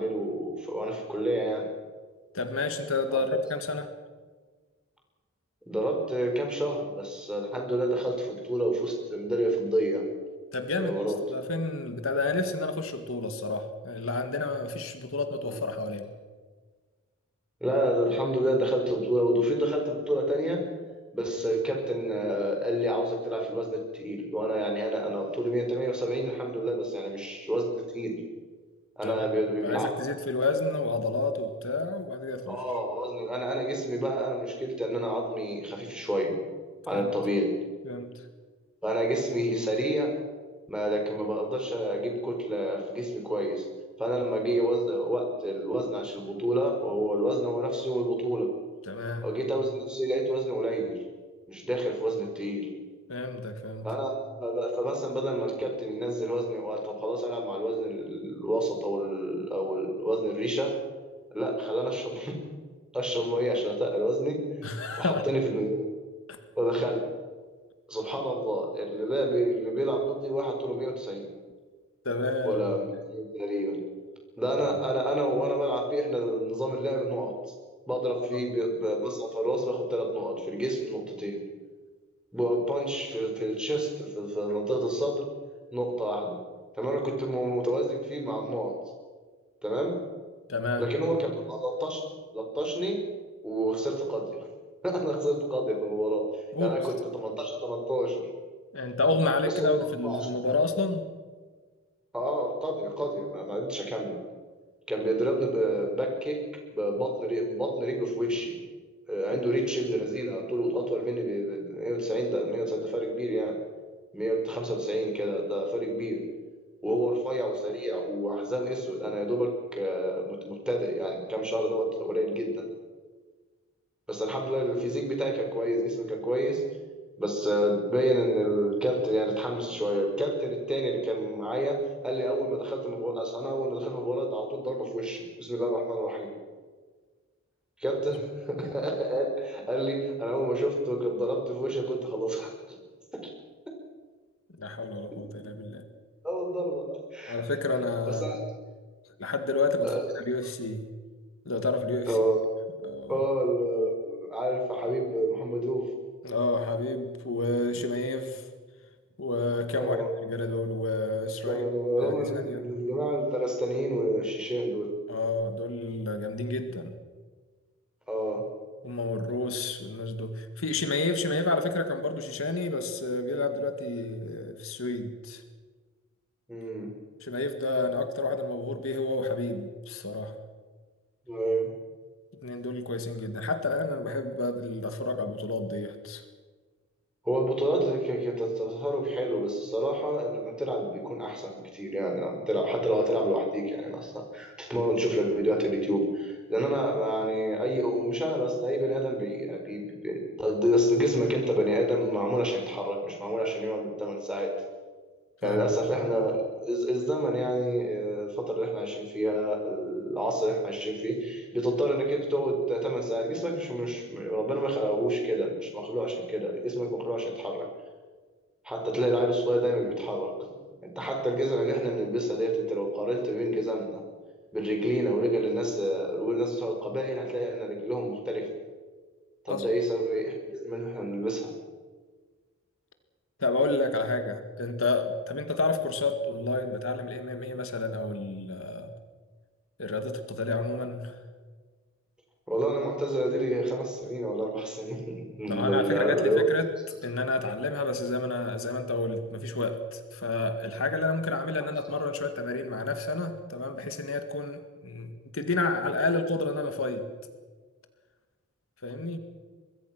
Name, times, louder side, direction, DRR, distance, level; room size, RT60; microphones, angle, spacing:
voice 1, 0.0-1.6 3.1-3.2 5.7-10.0 10.8-11.2 15.4-15.5 17.6-20.6 21.1-28.2 29.0-29.9 32.5-36.4 36.9-37.5 38.8-40.1 40.7-43.7 44.0-48.5 49.2-51.0 51.5-52.7 53.8-60.7 61.3-62.4 62.9-64.4 65.0-65.9 66.6-67.0 67.9-71.3 72.5-72.8 73.1-73.8 74.4-77.3 77.9-81.4 82.3-85.2 85.7-86.4 86.8-88.7 89.6-90.0 90.8-92.0 92.3-93.0 93.4-94.4 94.8-96.2 96.6-98.3 99.4-100.3 102.1-104.2 104.9-106.4 106.7-108.5 109.1-113.6 114.1-116.2 116.8-122.7 124.1-126.6 127.2-131.8 132.0-136.3 137.8-142.5 143.1-143.3 146.2-147.4 148.2-148.4 149.8-150.0 152.1-152.5 153.1-155.9 159.7-160.1 161.5-164.9 168.1-168.4 176.5-176.9 181.3-181.7 187.3-204.5 205.4-217.7 218.6-220.5 220.8-224.0 224.5-228.5 229.5-231.5 242.5-246.4, right 1 dB, 5° right, 1 dB, 5.2 m, -29 dB
voice 2, 2.3-3.9 10.5-10.9 11.3-16.1 29.0-29.3 29.6-32.6 36.9-37.1 37.8-38.2 48.9-49.3 53.1-53.9 64.6-65.3 66.3-66.4 72.1-72.7 78.3-78.5 90.5-90.9 96.5-96.8 98.7-101.1 109.3-109.4 116.9-117.0 144.6-145.9 147.3-148.4 149.2-150.9 151.5-152.2 152.8-153.2 156.2-158.4 159.2-161.6 162.0-162.7 165.1-166.9 168.8-175.4 177.2-180.4 182.4-186.2 205.4-205.7 229.5-229.7 233.4-238.9 239.8-241.2 245.5-246.7 247.0-257.1 258.8-259.2, left 3 dB, 75° left, 8 dB, 2.0 m, -30 dB
24.5 x 21.5 x 6.1 m, 1.4 s
head